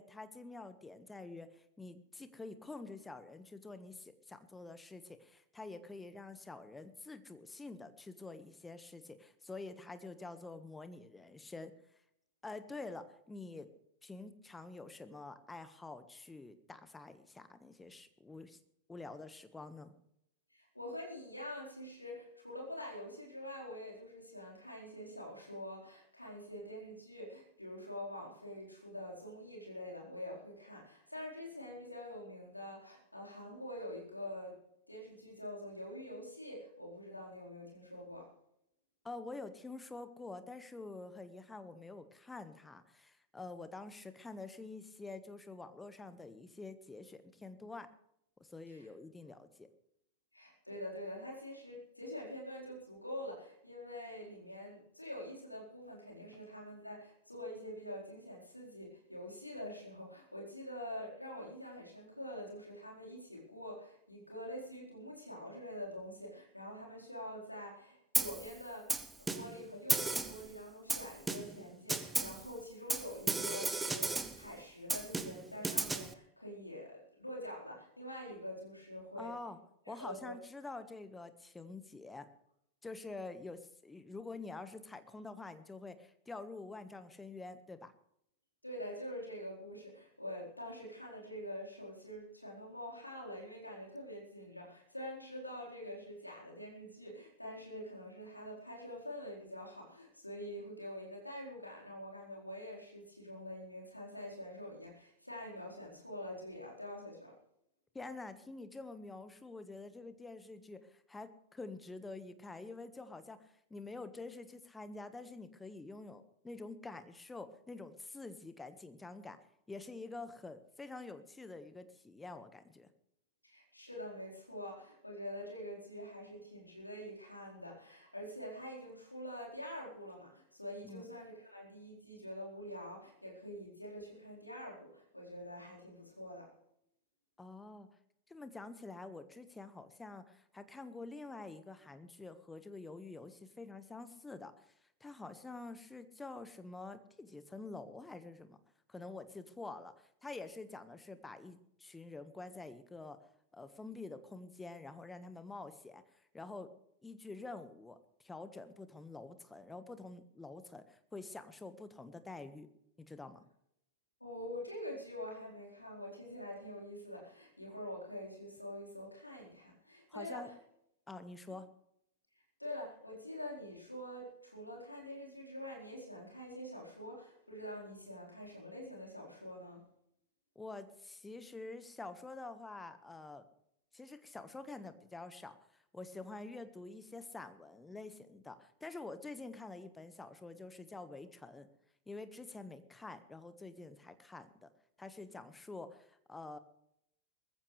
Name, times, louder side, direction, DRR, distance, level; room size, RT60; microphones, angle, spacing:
voice 1, 0.0-11.7 12.4-13.7 14.0-18.6 18.9-19.9 39.0-47.9 48.5-49.7 79.2-79.6 79.9-82.3 82.8-87.9 107.9-119.4 119.7-122.9 130.8-131.1 137.4-137.9 138.3-144.7 145.0-148.6 148.9-153.2 153.5-156.7 157.0-162.7 163.0-163.4 170.1-170.5 171.1-171.7 180.5-183.4 183.9-185.5 185.9-191.7 192.1-194.7 195.0-196.6, left 3 dB, 10° left, 10 dB, 1.5 m, -48 dB
voice 2, 20.5-34.6 34.9-38.3 48.7-48.9 50.3-79.3 79.9-80.3 88.6-107.3 123.4-136.5 164.2-170.5 172.6-179.8, left 1 dB, 85° left, -1 dB, 4.3 m, -46 dB
Snare drum, 68.1-68.5 68.9-69.6 69.9-70.5 70.9-71.6 71.9-72.4 72.9-74.4 74.9-76.1, right 3 dB, 10° right, 1.2 m, -34 dB
20.5 x 15.0 x 3.3 m, 0.76 s
figure-of-eight pair, 90°, 0 cm